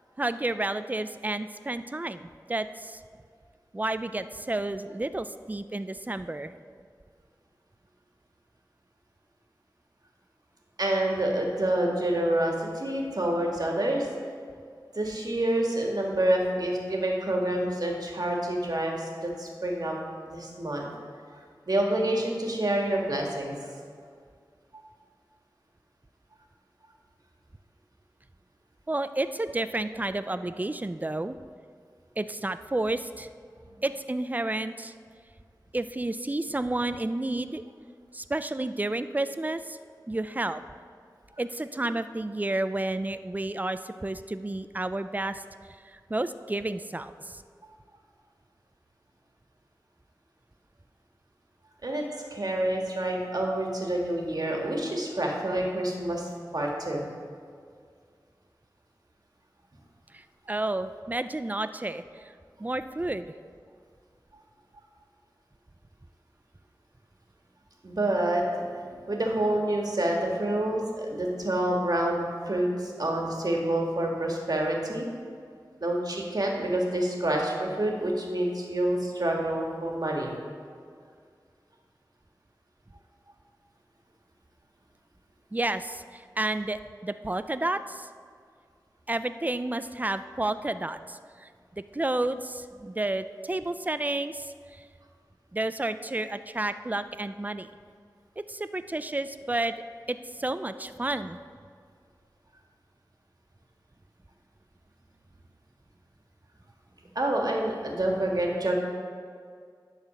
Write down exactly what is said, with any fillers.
Hug your relatives and spend time. That's why we get so little sleep in December. And the generosity towards others. The sheer number of gift giving programs and charity drives that spring up this month. The obligation to share your blessings. Well, it's a different kind of obligation, though. It's not forced, it's inherent. If you see someone in need, especially during Christmas, you help. It's a time of the year when we are supposed to be our best, most giving selves. And it's carries right over to the new year, which is practically Christmas part two. Oh, medianoche. More food. But with a whole new set of rules, the twelve round fruits on the table for prosperity. No chicken because they scratch for food, which means you'll struggle for money. Yes, and the polka dots? Everything must have polka dots. The clothes, the table settings, those are to attract luck and money. It's superstitious, but it's so much fun. Oh, and don't forget chocolate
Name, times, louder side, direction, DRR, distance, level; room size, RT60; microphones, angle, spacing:
voice 1, 0.2-3.0 3.7-6.5 28.9-31.4 32.2-33.3 33.8-34.9 35.7-37.6 38.1-39.8 40.1-40.6 41.4-45.4 45.9-47.4 60.1-62.3 62.6-63.3 85.5-88.1 89.1-91.5 91.9-94.8 95.5-97.7 98.5-99.7 100.1-101.4, right 2 dB, 20° right, 12 dB, 0.4 m, -31 dB
voice 2, 10.8-14.1 14.9-19.9 20.3-20.9 21.7-23.6 51.8-57.0 67.8-75.0 75.8-80.3 107.1-108.7, right 1 dB, 55° right, 0 dB, 1.5 m, -28 dB
10.0 x 4.0 x 6.7 m, 2.2 s
wide cardioid pair, 45°, 8 cm